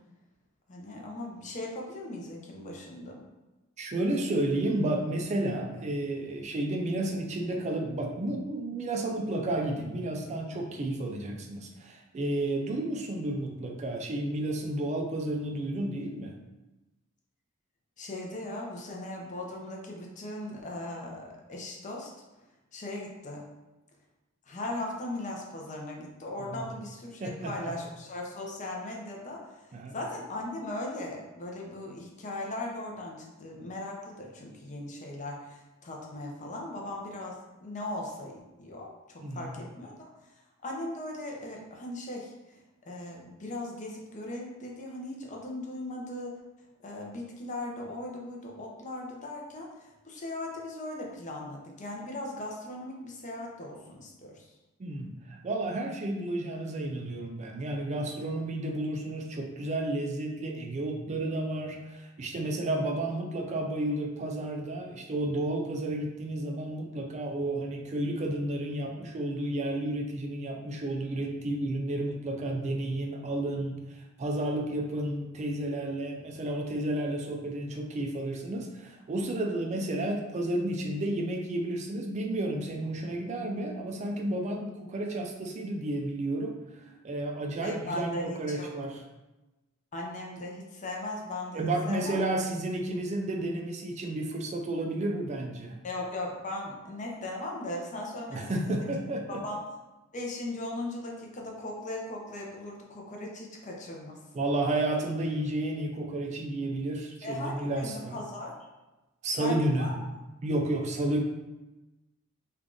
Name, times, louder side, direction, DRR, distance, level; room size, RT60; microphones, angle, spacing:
voice 1, 0.7-3.2 4.1-4.4 18.0-22.1 22.7-23.4 24.5-29.6 29.9-40.1 40.6-46.3 46.8-54.5 87.6-88.7 89.9-92.2 95.8-98.8 99.4-99.6 100.1-104.2 107.2-108.5 109.4-110.0, left 1 dB, 35° left, -1 dB, 0.6 m, -38 dB
voice 2, 3.8-16.4 26.5-26.7 27.2-27.7 29.7-30.0 39.2-39.6 54.8-89.0 91.5-95.8 98.3-99.5 104.3-108.2 109.2-109.9 110.4-111.2, right 1 dB, 30° right, 3 dB, 0.3 m, -32 dB
3.4 x 2.4 x 3.7 m, 1.1 s
head